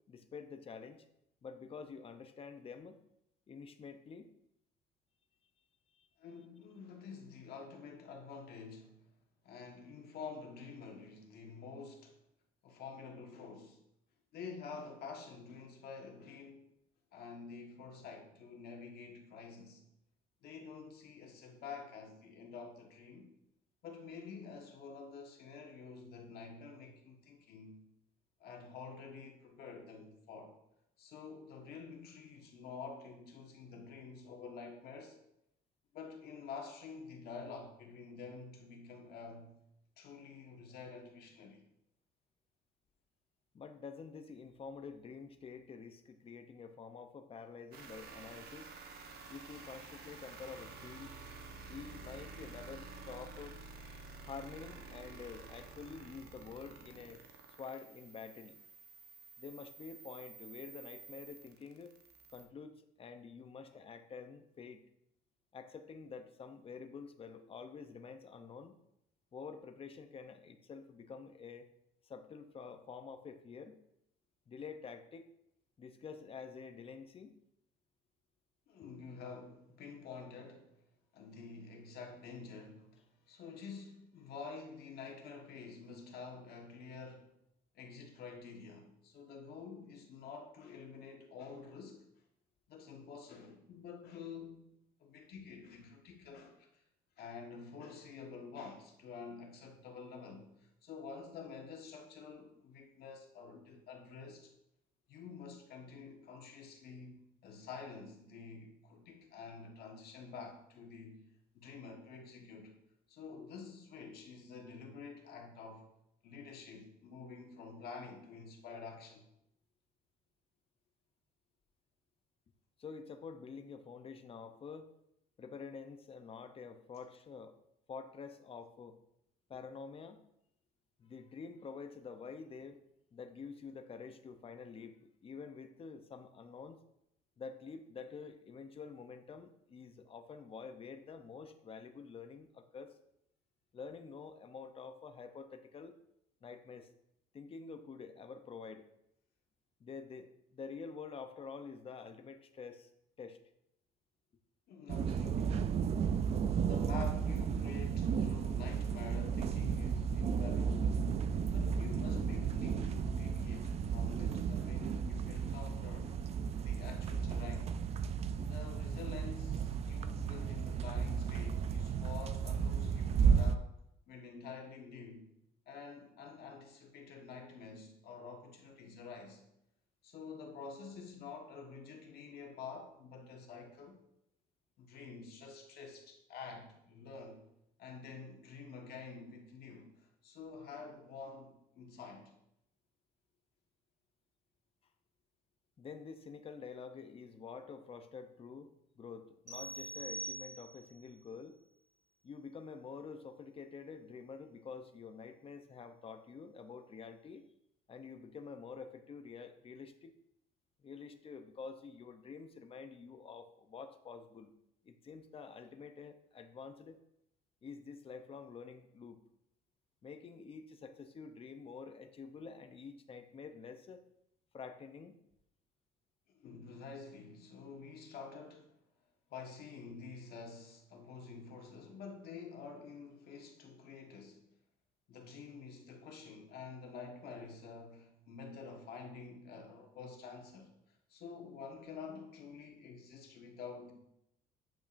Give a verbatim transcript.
despite the challenge, but because you understand them intimately. And mm, that is the ultimate advantage. An informed dreamer is the most formidable force. They have the passion to inspire a team and the foresight to navigate crisis. They don't see a setback as the end of the dream, but merely as one of the scenarios that nightmare making thinking had already prepared them for. So the real victory is not in choosing the dreams over nightmares, but in mastering the dialogue between them to become a truly resilient visionary. But doesn't this informed dream state risk creating a form of paralyzing by analysis? If we constantly control our speed, we might never stop harming and uh, actually use the word in a sword in battle. There must be a point where the nightmare thinking concludes and you must act on fate, accepting that some variables will always remains unknown. Over preparation can itself become a subtle fro- form of a fear, delay tactic discussed as a delinquency. You have pinpointed the exact danger. So, which is why the nightmare phase must have a clear exit criteria. So, the goal is not to eliminate all risk, that's impossible, but to mitigate the critical and foreseeable ones to an acceptable level. So, once the major structural weakness are ad- addressed, you must continue consciously uh, silence the critic and transition back to the dreamer to execute. So, this switch is a deliberate act of leadership moving from planning to inspired action. So it's about building a foundation of uh, preparedness and not a fort- uh, fortress of uh, paranoia. The dream provides the why there that gives you the courage to final leap, even with uh, some unknowns. That leap, that uh, eventual momentum, is often why- where the most valuable learning occurs. Learning no amount of uh, hypothetical nightmares thinking could ever provide. The, the, the real world, after all, is the ultimate stress test. Absolutely. The map you create through nightmare thinking is invaluable. But you must be willing to deviate from it the minute you encounter the actual terrain. The resilience you build in the planning stage is what allows you to adapt when entirely new and unanticipated nightmares or opportunities arise. So the process is not a rigid linear path but a cycle. Dream, stress test, act, learn, and then dream again with new. So have one insight. Then this cynical dialogue is what fostered true growth, not just the achievement of a single goal. You become a more sophisticated dreamer because your nightmares have taught you about reality, and you become a more effective, real, realistic, realist because your dreams remind you of what's possible. It seems the ultimate advanced is this lifelong learning loop, making each successive dream more achievable and each nightmare less frightening. Mm, precisely. So we started by seeing these as opposing forces, but they are in phase to create us. The dream is the question, and the nightmare is a method of finding a robust answer. So one cannot truly exist without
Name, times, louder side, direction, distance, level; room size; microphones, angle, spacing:
voice 1, 0.1-1.1 1.4-3.0 3.5-4.3 5.9-6.1 43.5-48.7 49.3-51.1 51.7-53.5 54.2-57.2 57.6-58.6 59.4-61.9 62.3-64.8 65.5-68.8 69.3-71.7 72.0-73.8 74.5-75.3 75.8-77.3 122.8-124.9 125.4-127.6 127.9-129.0 129.5-130.2 131.0-132.8 133.1-136.8 137.4-143.0 143.7-145.9 146.4-146.9 147.3-148.9 149.8-152.9 153.2-153.4 195.8-201.6 202.2-207.4 207.9-210.1 210.8-214.5 214.8-217.0 217.6-219.2 220.0-224.0 224.5-225.2, left 5 dB, 35° left, 0.7 m, -48 dB
voice 2, 6.2-9.1 9.4-12.2 12.6-13.8 14.3-16.7 17.1-19.8 20.4-23.3 23.8-27.8 28.4-30.5 31.0-35.2 35.9-39.6 40.0-41.6 78.7-80.7 81.1-87.3 87.7-92.0 92.7-96.8 97.2-104.5 105.1-111.2 111.5-112.7 113.1-115.8 116.2-119.2 154.7-155.8 156.4-161.2 161.4-166.3 166.6-167.7 168.3-173.7 174.1-175.2 175.7-179.4 180.0-184.0 184.8-187.4 187.8-192.3 226.3-228.7 229.3-234.5 235.1-243.9, left 5 dB, 70° left, 1.4 m, -49 dB
sound 1, 47.7-62.4, right 4 dB, 65° right, 1.1 m, -51 dB
sound 2, 154.9-173.6, right 6 dB, 40° right, 0.4 m, -33 dB
sound 3, 199.5-201.0, right 2 dB, 15° right, 2.3 m, -44 dB
9.0 x 5.4 x 2.6 m
cardioid pair, 110°, 17 cm